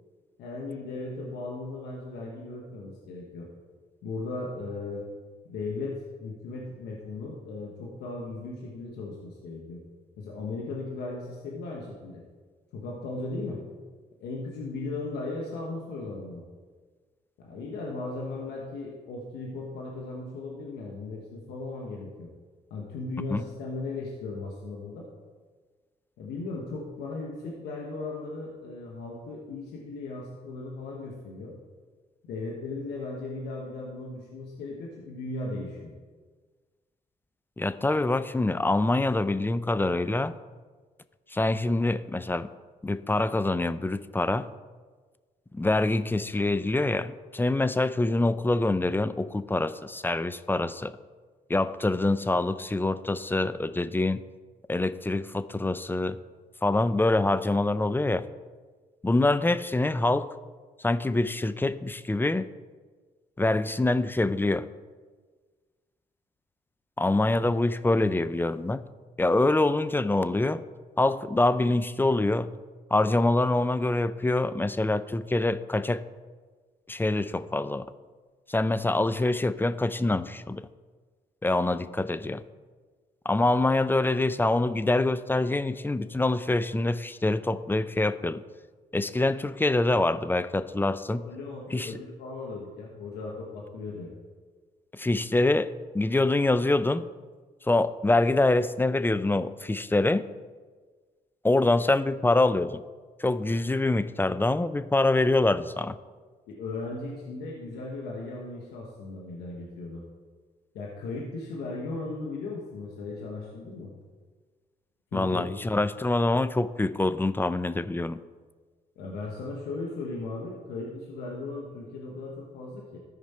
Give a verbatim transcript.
herhangi bir devlete bağlılığını bence vergi görmemesi gerekiyor. Burada e, devlet, hükümet mefhumunun e, çok daha düzgün şekilde çalışması gerekiyor. Mesela Amerika'daki vergi sistemi de aynı şekilde. Çok aptalca değil mi? En küçük bir liranın dahi hesabını soruyorlar adama. Ya iyi de hani bazen ben belki off the record para kazanmış olabilirim yani. Bunun hepsini sormamam gerekiyor. Hani tüm dünya Hı? sistemlerini eleştiriyorum aslında burada. Ya bilmiyorum, çok bana yüksek vergi oranları e, halkı iyi şekilde yansıtmalarını falan gösteriyor. Devletlerin de bence bir daha bir daha bunu düşünmesi gerekiyor çünkü dünya değişiyor. Ya tabii bak şimdi Almanya'da bildiğim kadarıyla sen şimdi mesela bir para kazanıyorsun, brüt para. Vergi kesiliyor ediliyor ya. Senin mesela çocuğunu okula gönderiyorsun. Okul parası, servis parası, yaptırdığın sağlık sigortası, ödediğin elektrik faturası falan böyle harcamaların oluyor ya. Bunların hepsini halk sanki bir şirketmiş gibi vergisinden düşebiliyor. Almanya'da bu iş böyle diye biliyorum ben. Ya öyle olunca ne oluyor? Halk daha bilinçli oluyor. Harcamalarını ona göre yapıyor. Mesela Türkiye'de kaçak şey de çok fazla var. Sen mesela alışveriş yapıyorsun, kaçından fiş alıyor. Ve ona dikkat ediyorsun. Ama Almanya'da öyle değil. Sen onu gider göstereceğin için bütün alışverişinde fişleri toplayıp şey yapıyordun. Eskiden Türkiye'de de vardı, belki hatırlarsın. Öyle mi? Biz Fiş, ödül falan alıyorduk ya. Hocalar toplattırıyordu yani. Fişleri gidiyordun yazıyordun. Sonra vergi dairesine veriyordun o fişleri. Oradan sen bir para alıyordun. Çok cüzi bir miktarda ama bir para veriyorlardı sana. Bir öğrenci için de güzel bir vergi anlayışı aslında meydana getiriyordu. Ya kayıt dışı vergi oranını biliyor musun mesela, hiç araştırdın mı? Vallahi Türkiye'de. hiç araştırmadım ama çok büyük olduğunu tahmin edebiliyorum. Ya ben sana şöyle söyleyeyim abi. Kayıt dışı vergi oranı Türkiye'de o kadar çok fazla ki.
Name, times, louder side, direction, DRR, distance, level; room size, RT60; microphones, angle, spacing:
voice 1, 0.4-3.5 4.0-5.0 5.5-9.8 10.2-12.2 12.7-13.6 14.2-16.4 17.4-22.3 22.7-25.1 26.2-31.5 32.2-35.9 91.1-94.1 106.5-110.0 110.7-113.9 115.1-115.5 119.0-123.0, left 3 dB, 80° left, -2 dB, 1.2 m, -37 dB
voice 2, 37.6-40.4 41.3-42.5 42.8-44.5 45.5-51.0 51.5-54.2 54.7-56.2 56.6-58.2 59.0-60.3 60.8-62.5 63.4-64.7 67.0-68.8 69.2-70.6 71.0-72.5 72.9-76.0 76.9-77.9 78.5-80.7 81.4-82.4 83.2-88.4 88.9-91.2 91.7-91.9 94.9-97.1 97.7-100.2 101.4-102.8 103.2-106.0 115.1-118.2, left 2 dB, 10° left, 13 dB, 0.4 m, -25 dB
13.5 x 5.1 x 4.3 m, 1.5 s
supercardioid pair, 55°, 17 cm